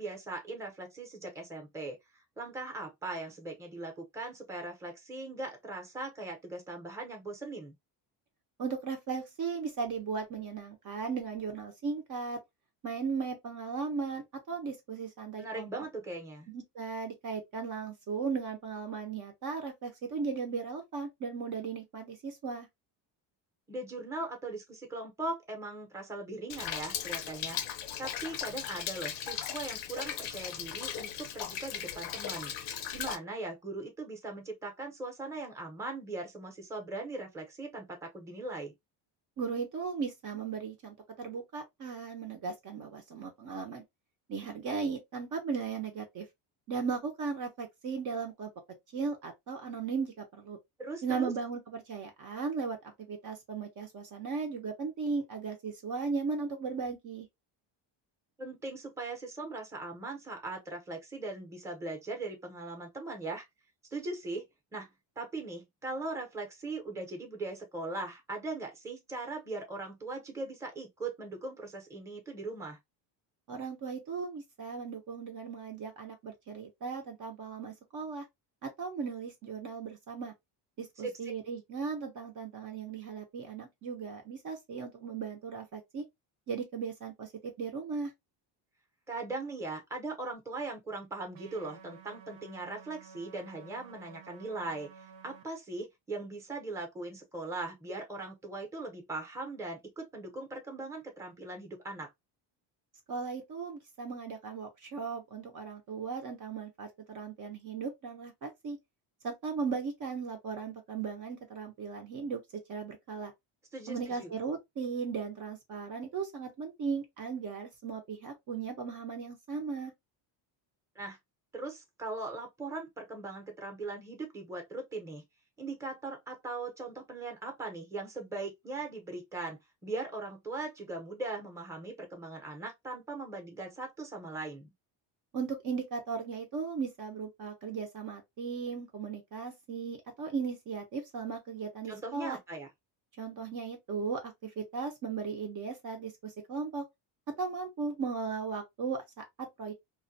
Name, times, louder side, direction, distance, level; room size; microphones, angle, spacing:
voice 1, 0.0-7.7 15.4-16.5 23.7-27.6 28.0-32.5 32.9-38.7 50.8-51.3 58.4-63.4 63.9-64.4 64.7-72.8 81.0-81.3 89.1-94.9 95.2-102.1 113.7-114.3 121.0-121.2 121.5-125.2 125.6-134.7 141.9-142.7, right 2 dB, 5° right, 0.7 m, -40 dB
voice 2, 8.6-12.4 12.8-15.7 16.5-22.7 39.4-43.8 44.3-46.3 46.7-48.5 48.9-50.6 51.0-57.3 73.5-78.3 78.6-80.3 80.8-86.1 86.5-88.1 103.1-108.8 109.2-112.4 112.7-113.3 113.9-119.9 135.3-142.4 143.2-146.9 147.3-149.7, right 5 dB, 40° right, 0.6 m, -37 dB
Rain, 26.5-33.2, left 9 dB, 85° left, 0.7 m, -37 dB
sound 1, 91.3-95.4, right 6 dB, 80° right, 0.7 m, -53 dB
2.2 x 2.1 x 2.5 m
cardioid pair, 125°, 47 cm